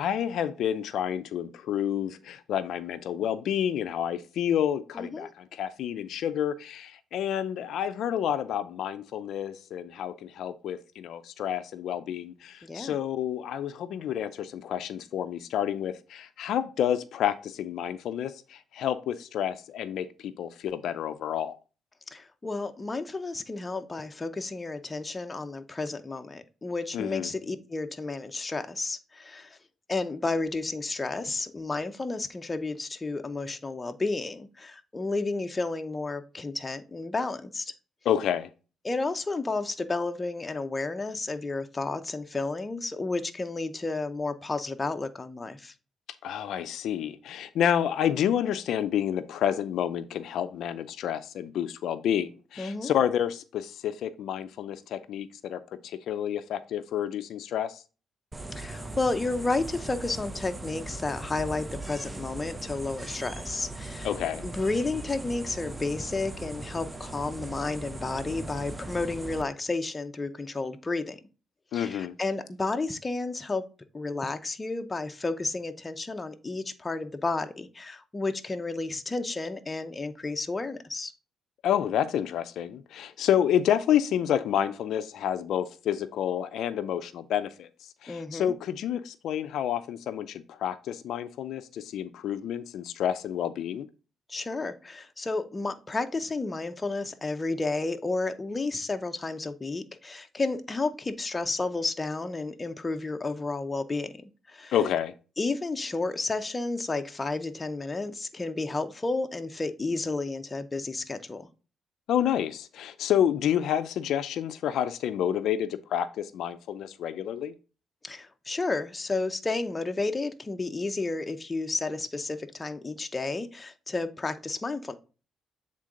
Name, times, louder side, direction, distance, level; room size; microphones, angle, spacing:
voice 1, 0.0-21.6 26.9-27.3 38.1-38.5 46.2-57.8 64.0-64.4 71.7-72.1 81.6-87.7 88.0-93.9 104.7-105.1 112.1-117.5, left 10 dB, 75° left, 0.4 m, -29 dB
voice 2, 4.9-5.3 12.6-13.0 22.1-29.6 29.9-37.7 38.8-45.7 52.6-52.9 58.5-64.1 64.4-71.2 71.7-73.6 73.9-81.1 88.1-88.5 94.3-104.1 104.5-104.7 105.4-111.5 118.0-125.0, left 3 dB, 25° left, 0.7 m, -32 dB
sound 1, 58.3-69.4, right 2 dB, 15° right, 0.7 m, -39 dB
7.5 x 3.7 x 3.7 m
cardioid pair, 90°, 0 cm